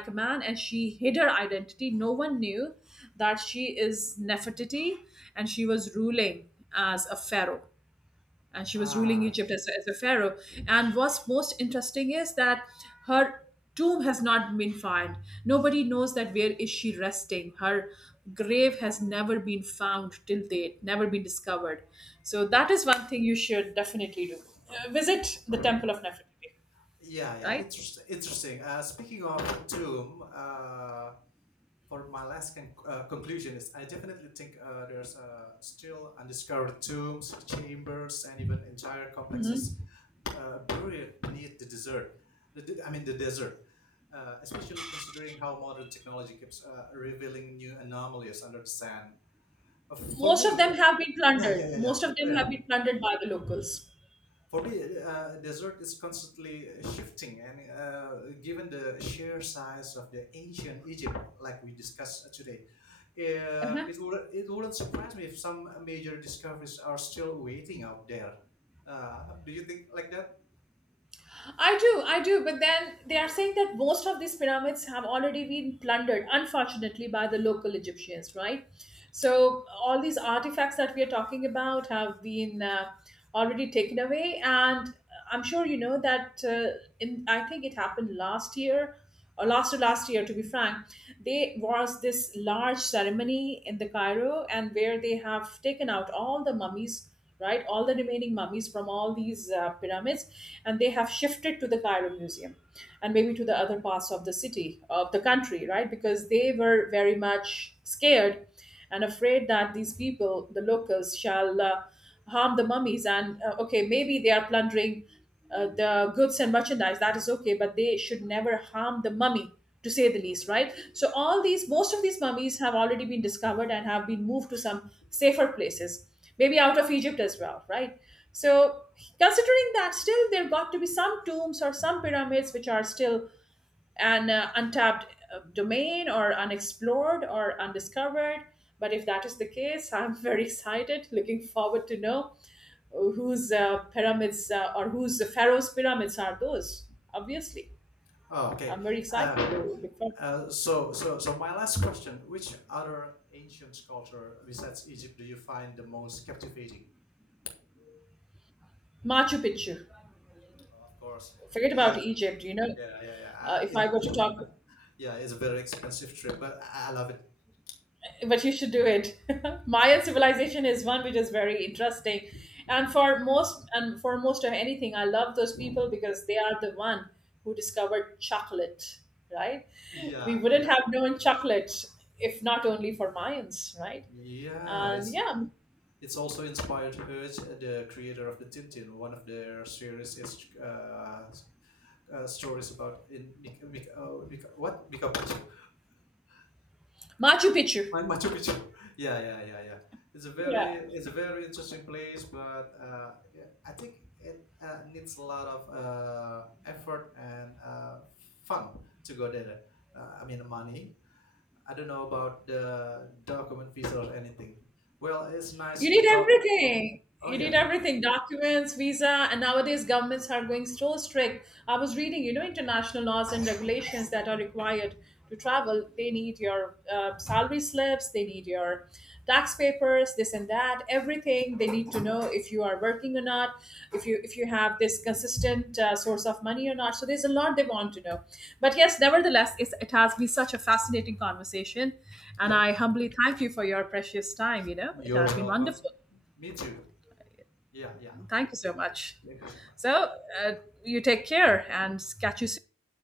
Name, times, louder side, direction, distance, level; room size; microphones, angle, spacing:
voice 1, 0.0-6.4 6.7-7.6 8.5-13.4 13.8-24.4 24.7-26.1 27.4-27.6 38.4-38.6 39.3-39.7 44.8-45.0 50.2-53.8 63.6-63.9 71.3-78.6 78.9-83.0 83.3-88.9 89.4-97.0 97.4-111.9 112.3-115.0 115.5-119.5 119.8-124.8 125.1-126.0 126.4-128.0 128.3-133.3 134.0-138.5 138.8-142.3 142.6-146.8 147.1-147.6 148.8-149.7 150.0-150.1 151.8-151.9 159.0-159.8 161.5-162.7 163.4-164.3 168.0-177.1 177.5-179.0 179.3-181.9 182.2-184.0 184.7-185.5 197.2-197.9 200.4-200.8 215.8-217.0 217.3-224.9 225.3-245.7 248.3-249.1 249.8-252.6, equal, ahead, 0.4 m, -28 dB
voice 2, 8.7-9.3 24.7-24.8 25.5-25.8 27.0-31.1 31.9-39.7 40.2-42.0 42.5-43.5 44.1-49.1 49.9-50.7 51.3-51.9 52.2-52.5 54.5-61.1 61.4-68.3 68.9-70.3 148.3-149.6 150.2-156.8 157.8-158.0 160.7-162.0 162.8-164.2 164.8-167.2 172.7-172.9 175.5-175.9 179.9-180.7 184.1-185.1 186.0-191.4 191.8-195.7 196.3-196.4 197.9-199.8 200.1-203.9 204.2-204.3 204.6-208.0 208.5-208.7 209.0-209.6 209.9-210.9 211.7-214.5 215.0-216.3 217.2-217.7 242.4-242.6 244.9-245.8 246.4-246.8 247.7-248.1 249.2-249.7, left 2 dB, 75° left, 3.5 m, -37 dB
11.5 x 5.6 x 6.0 m
head